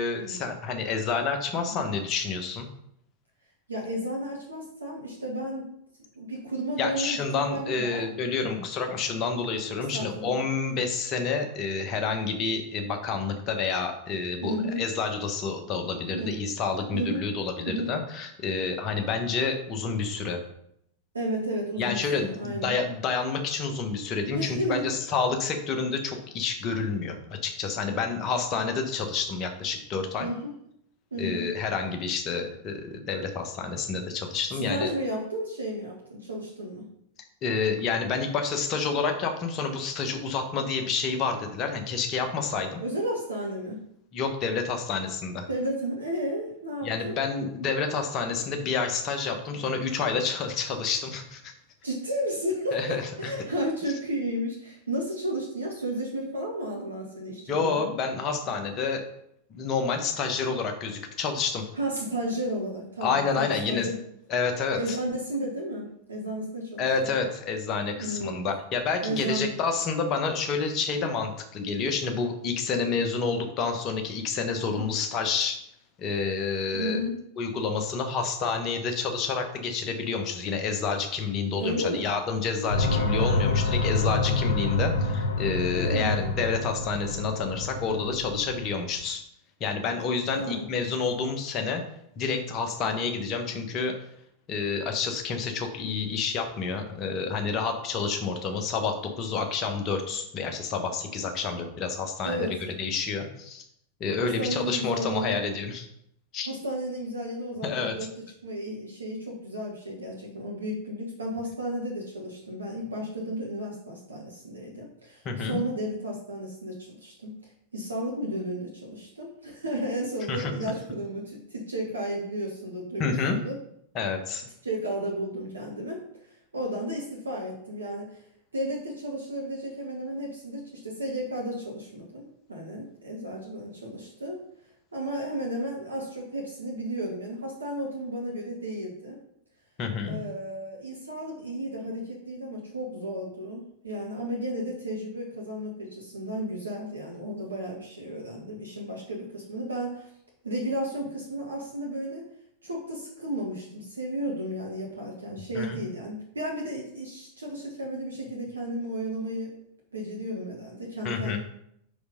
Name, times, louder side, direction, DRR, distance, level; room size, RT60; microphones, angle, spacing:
voice 1, 0.0-2.7 6.8-20.4 21.8-30.3 31.2-34.9 37.4-42.8 44.1-45.4 46.8-51.5 52.7-53.3 57.5-59.0 59.5-61.6 63.0-63.9 64.3-65.0 66.8-75.5 76.0-77.0 77.4-89.2 89.6-91.8 92.2-93.9 94.5-102.5 102.8-103.6 104.0-105.8 106.3-106.5 107.6-107.9 115.2-115.6 120.3-120.5 123.0-123.4 123.9-124.4 139.8-140.2 155.5-155.8 161.0-161.4, left 5 dB, 35° left, 4 dB, 1.3 m, -29 dB
voice 2, 3.7-5.7 6.2-8.1 8.4-8.6 9.8-10.3 14.4-14.8 16.1-16.4 16.9-17.3 17.6-17.9 21.1-22.7 24.3-24.8 30.2-30.5 31.1-31.5 34.5-36.9 42.8-43.8 45.5-47.2 51.8-57.9 61.7-64.0 64.7-66.9 68.0-68.5 69.0-69.5 74.5-74.9 76.7-77.2 81.6-82.1 85.7-86.3 90.3-90.7 102.2-102.6 104.2-105.4 106.5-108.1 108.4-117.4 117.7-123.6 124.6-128.2 128.5-134.4 134.9-139.2 140.1-150.1 150.4-152.2 152.6-159.6 159.9-161.4, equal, 75° right, -1 dB, 1.3 m, -33 dB
sound 1, 82.7-89.0, left 2 dB, 70° left, 0.9 m, -27 dB
5.4 x 5.1 x 5.3 m, 0.74 s
figure-of-eight pair, 90°, 0 cm